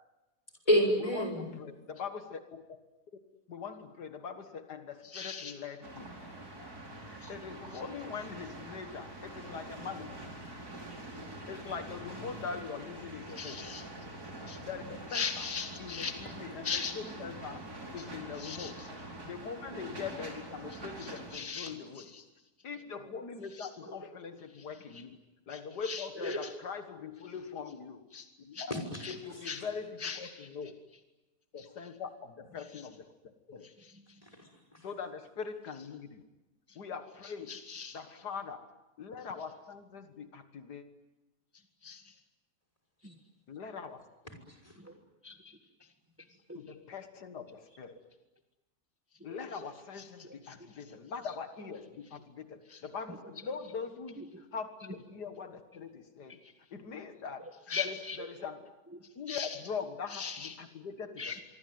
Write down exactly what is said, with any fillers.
Amen. We want to pray. The Bible said we want to pray. The Bible said, and the Spirit led him. It is only when his nature, it is like a magnet. It's like a remote that you are using in the home. There is a sensor in the T V, and the same sensor is in the remote. The moment they get there, you can operate it and control the way. If the Holy Nature is not feeling it working, like the way Paul said that Christ will be fully from you, it will be very difficult to know the center of the person of the Spirit, so that the Spirit can lead you. We are praying that, Father, let our senses be activated. Let our to the person of the Spirit. Let our senses be activated. Let our ears be activated. The Bible says, know those who have to hear what the Spirit is saying. It means that there is, there is an ear drum that has to be activated to the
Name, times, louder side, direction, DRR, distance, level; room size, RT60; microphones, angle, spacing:
voice 1, 0.7-1.5 23.0-23.1 28.7-29.0 29.3-29.5 34.2-34.9 43.1-43.2 44.5-44.8, equal, 20° left, 4 dB, 6.0 m, -30 dB
voice 2, 1.6-2.8 3.1-3.2 3.5-6.1 7.3-10.2 11.5-13.7 14.6-15.5 15.8-17.6 17.9-18.7 19.2-22.1 22.6-25.2 25.5-28.1 28.4-28.8 29.1-30.8 31.5-32.1 32.5-33.1 33.5-33.7 34.8-36.3 36.8-37.6 37.9-38.7 39.0-40.8 43.5-44.0 46.5-48.0 49.2-56.4 56.7-57.4 57.7-58.7 59.2-61.4, left 6 dB, 80° left, 9 dB, 2.1 m, -42 dB
voice 3, 5.0-5.5 7.2-7.3 13.3-13.9 14.5-14.6 15.1-16.1 16.6-16.9 18.4-18.9 20.7-22.2 23.5-24.0 24.9-25.0 25.5-26.5 28.1-28.3 28.5-28.7 29.0-29.1 29.4-29.6 30.0-30.5 31.6-31.7 33.6-34.2 36.7-36.8 37.2-38.0 41.8-42.1 44.8-45.6 46.5-46.6 49.3-49.4 50.2-50.6 52.7-52.8 54.2-54.3 57.7-58.3 59.0-59.6 60.1-60.5 61.1-61.4, left 5 dB, 10° right, 6 dB, 1.6 m, -40 dB
sound 1, 5.8-21.4, right 2 dB, 70° right, 5.5 m, -45 dB
25.5 x 24.5 x 9.4 m, 1.1 s
omnidirectional pair, 1.7 m